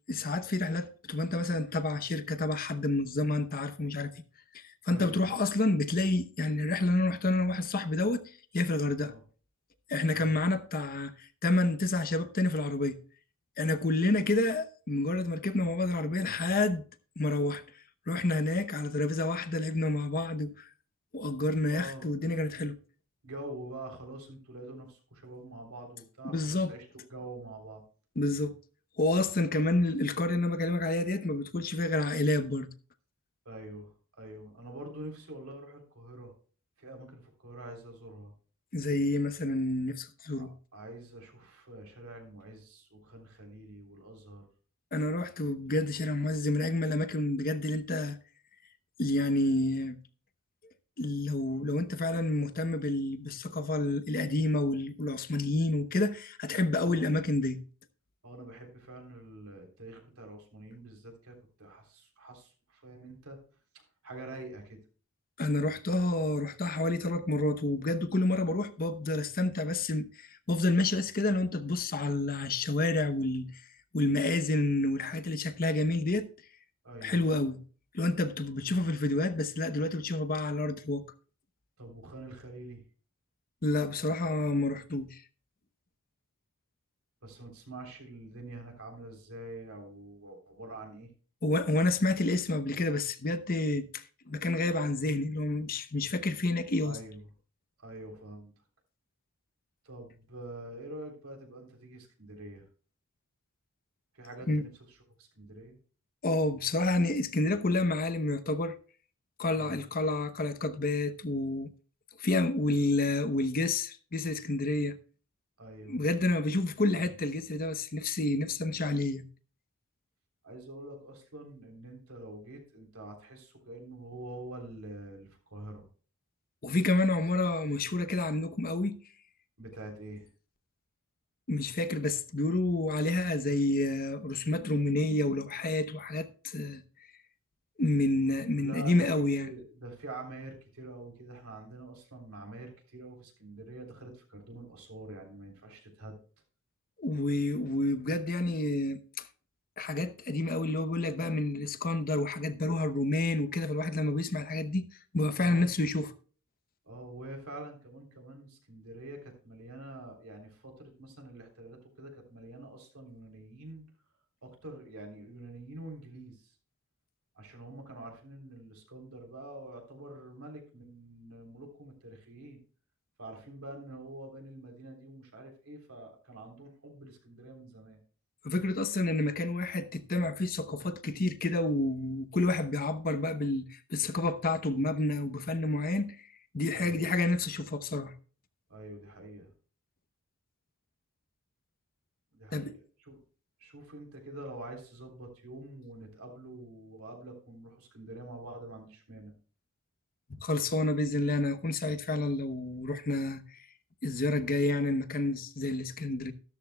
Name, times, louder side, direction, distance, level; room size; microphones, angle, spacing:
voice 1, 0.1-4.1 4.5-9.1 9.9-13.0 13.6-16.9 17.2-17.6 18.1-20.5 21.1-22.8 26.2-26.7 28.2-28.5 29.0-32.7 38.7-40.5 44.9-48.2 49.0-50.0 51.0-57.6 65.4-73.5 73.9-76.3 77.0-77.6 77.9-81.1 83.6-85.2 91.4-97.0 104.5-104.6 106.2-108.8 109.4-111.7 112.2-115.0 115.8-119.3 126.6-129.0 131.5-136.8 137.8-139.5 147.0-149.2 149.8-154.8 155.1-156.1 178.4-186.2 186.5-188.1 192.5-192.7 200.4-203.4 204.0-206.3, left 2 dB, 40° left, 0.8 m, -29 dB
voice 2, 4.9-5.3 9.0-9.2 10.1-10.4 21.7-22.1 22.5-22.7 23.2-27.8 33.5-36.3 36.8-38.3 40.3-44.5 56.8-57.1 58.2-63.4 63.7-64.8 76.8-77.2 81.8-82.8 87.2-91.1 96.8-97.2 97.8-98.5 99.8-102.7 104.1-104.7 105.2-105.8 109.5-109.8 115.6-116.0 116.6-117.1 120.4-125.9 129.6-130.3 138.6-146.2 155.4-155.7 156.9-163.9 164.4-166.5 167.4-172.6 173.2-178.0 186.7-187.0 188.7-189.5 192.3-192.8 193.1-193.2 193.6-199.3, right 1 dB, 75° right, 3.5 m, -46 dB
13.5 x 13.0 x 2.3 m
head